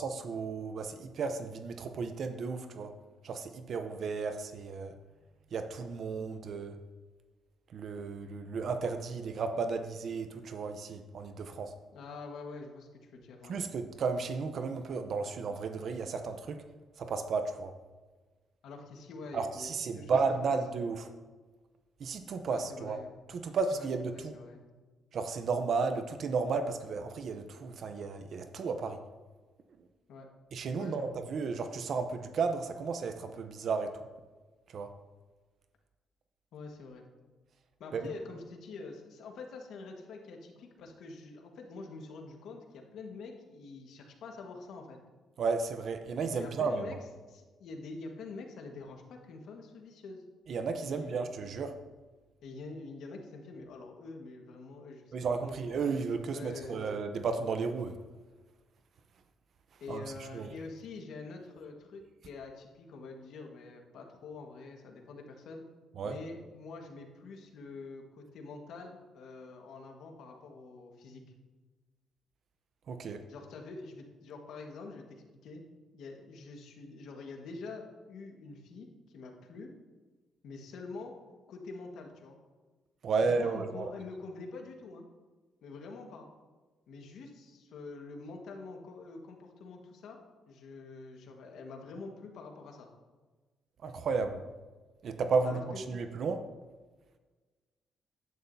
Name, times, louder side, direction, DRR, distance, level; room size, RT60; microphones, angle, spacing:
voice 1, 0.0-2.9 3.2-4.9 5.5-6.8 7.7-11.7 13.5-16.6 17.0-17.7 19.3-21.1 22.0-23.0 23.3-24.3 25.1-29.0 30.5-33.9 34.7-34.9 37.9-38.1 45.4-46.8 50.5-51.7 55.1-57.9 59.9-60.0 60.3-60.5 66.0-66.2 72.9-73.2 83.0-83.9 93.8-94.4 95.0-95.6 95.9-96.4, right 4 dB, 60° right, 8 dB, 0.7 m, -33 dB
voice 2, 11.9-13.6 18.6-20.2 20.5-20.6 22.4-23.1 23.7-24.6 30.1-30.3 30.7-31.3 36.5-37.0 37.8-45.0 46.3-47.0 47.3-50.2 50.8-51.3 52.4-55.1 55.4-55.9 56.3-56.9 59.8-65.6 66.0-71.2 73.3-75.6 75.9-78.9 79.1-79.7 80.4-81.1 81.5-82.4 83.2-85.0 85.6-86.3 86.9-90.2 90.5-92.9 95.4-96.0, left 3 dB, 75° left, 2 dB, 1.5 m, -46 dB
10.5 x 8.9 x 2.7 m, 1.3 s
cardioid pair, 90°, 0 cm